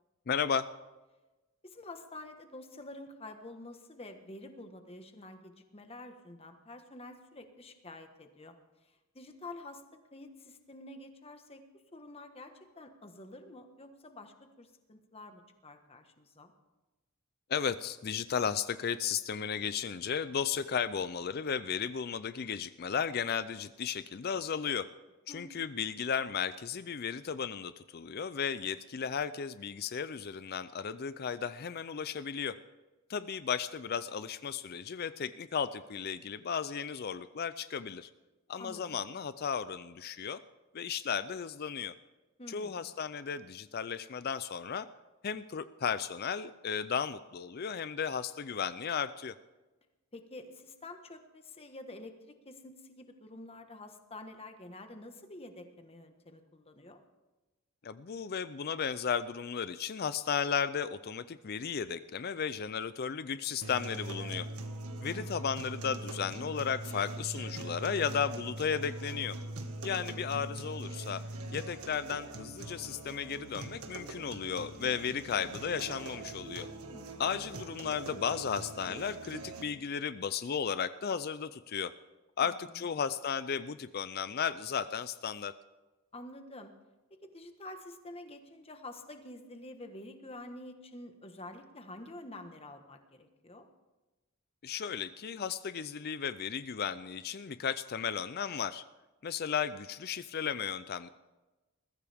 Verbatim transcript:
Merhaba. Bizim hastanede dosyaların kaybolması ve veri bulmada yaşanan gecikmeler yüzünden personel sürekli şikayet ediyor. Dijital hasta kayıt sistemine geçersek bu sorunlar gerçekten azalır mı yoksa başka tür sıkıntılar mı çıkar karşımıza? Evet, dijital hasta kayıt sistemine geçince dosya kaybolmaları ve veri bulmadaki gecikmeler genelde ciddi şekilde azalıyor. Hı hı. Çünkü bilgiler merkezi bir veri tabanında tutuluyor ve yetkili herkes bilgisayar üzerinden aradığı kayda hemen ulaşabiliyor. Tabii başta biraz alışma süreci ve teknik altyapı ile ilgili bazı yeni zorluklar çıkabilir. Ama Anladım. zamanla hata oranı düşüyor ve işler de hızlanıyor. Hı Çoğu hı. hastanede dijitalleşmeden sonra hem pro- personel e, daha mutlu oluyor hem de hasta güvenliği artıyor. Peki sistem çökmesi ya da elektrik kesintisi gibi durumlarda hastaneler genelde nasıl bir yedekleme yöntemi kullanıyor? Ya bu ve buna benzer durumlar için hastanelerde otomatik veri yedekleme ve jeneratörlü güç sistemleri bulunuyor. Veri tabanları da düzenli olarak farklı sunuculara ya da buluta yedekleniyor. Yani bir arıza olursa yedeklerden hızlıca sisteme geri dönmek mümkün oluyor ve veri kaybı da yaşanmamış oluyor. Acil durumlarda bazı hastaneler kritik bilgileri basılı olarak da hazırda tutuyor. Artık çoğu Anladım. hastanede bu tip önlemler zaten standart. Anladım. Peki dijital sisteme geçince hasta gizliliği ve veri güvenliği için özellikle hangi önlemleri almak gerekiyor? Şöyle ki hasta gizliliği ve veri güvenliği için birkaç temel önlem var. Mesela güçlü şifreleme yöntemleri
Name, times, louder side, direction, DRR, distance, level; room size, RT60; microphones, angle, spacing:
voice 1, 0.3-0.7 17.5-24.9 25.3-32.6 33.1-38.1 38.5-40.4 40.7-41.9 42.5-44.9 45.2-49.3 57.8-64.5 65.0-69.4 69.8-71.2 71.5-76.7 77.2-81.9 82.4-85.5 94.6-98.8 99.2-101.1, left 7 dB, 45° left, 14 dB, 0.4 m, -34 dB
voice 2, 1.6-8.6 8.8-11.6 11.9-16.5 25.3-25.7 38.6-38.8 42.4-42.9 50.1-57.0 65.0-65.4 76.9-77.1 82.4-82.9 86.1-86.7 87.2-93.7, left 2 dB, 25° left, 6 dB, 1.4 m, -48 dB
sound 1, 63.6-79.6, right 2 dB, 80° right, 1.7 m, -42 dB
21.0 x 15.0 x 3.5 m, 1.1 s
head